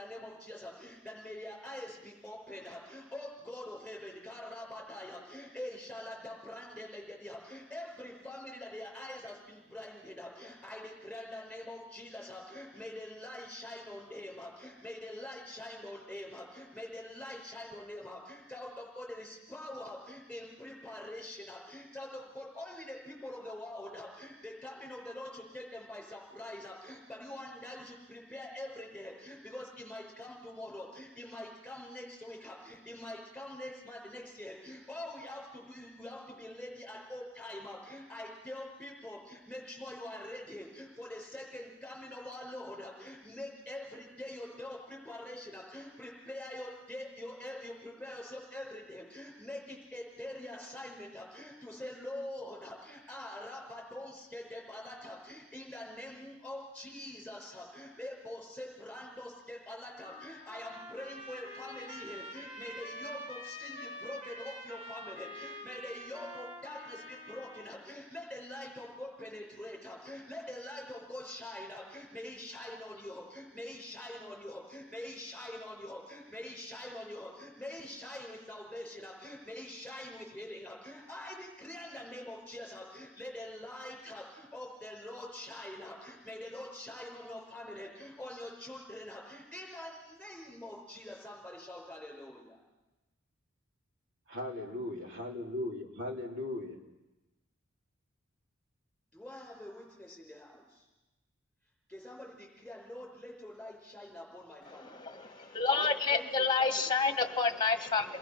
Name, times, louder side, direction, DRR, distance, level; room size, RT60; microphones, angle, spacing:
voice 1, 0.0-92.6 99.1-100.9 101.9-106.8, left 1 dB, ahead, -2 dB, 5.6 m, -45 dB
Trumpet, 60.0-67.8, equal, 35° right, 3.6 m, -46 dB
voice 2, 94.3-96.8, left 1 dB, 60° right, -1 dB, 3.7 m, -38 dB
voice 3, 105.0-108.2, left 4 dB, 20° left, 4 dB, 1.7 m, -29 dB
29.0 x 21.0 x 6.1 m, 1.0 s
head